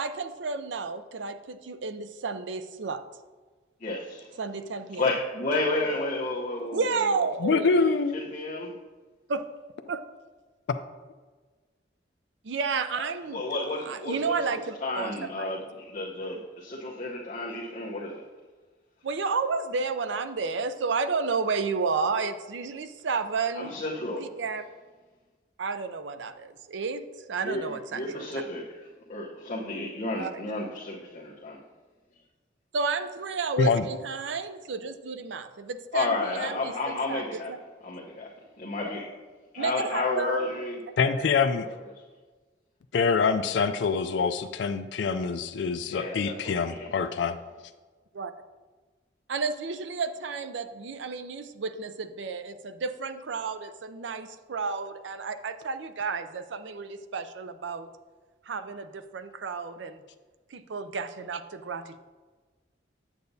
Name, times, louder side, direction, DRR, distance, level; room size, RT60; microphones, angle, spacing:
voice 1, 0.0-3.0 4.4-5.0 6.7-7.7 9.3-9.4 9.9-10.0 12.4-13.4 13.9-15.5 19.0-23.7 24.2-24.6 25.6-28.2 30.2-30.3 32.7-37.6 39.6-40.5 41.2-41.3 46.5-46.6 48.1-48.3 49.3-57.9 58.5-60.0 60.5-62.0, right 4 dB, 75° right, 11 dB, 0.5 m, -31 dB
voice 2, 3.8-4.4 4.9-7.3 8.1-8.7 12.9-14.6 14.8-18.2 23.5-24.3 27.4-31.6 35.9-37.5 37.8-38.3 38.6-39.1 39.5-41.2 41.6-41.8 45.9-46.9, left 2 dB, 40° left, -6 dB, 0.9 m, -32 dB
voice 3, 7.4-8.2 10.7-10.8 33.6-33.8 41.0-41.7 42.9-47.4, left 5 dB, 65° left, 8 dB, 0.4 m, -25 dB
8.4 x 7.9 x 2.7 m, 1.4 s
head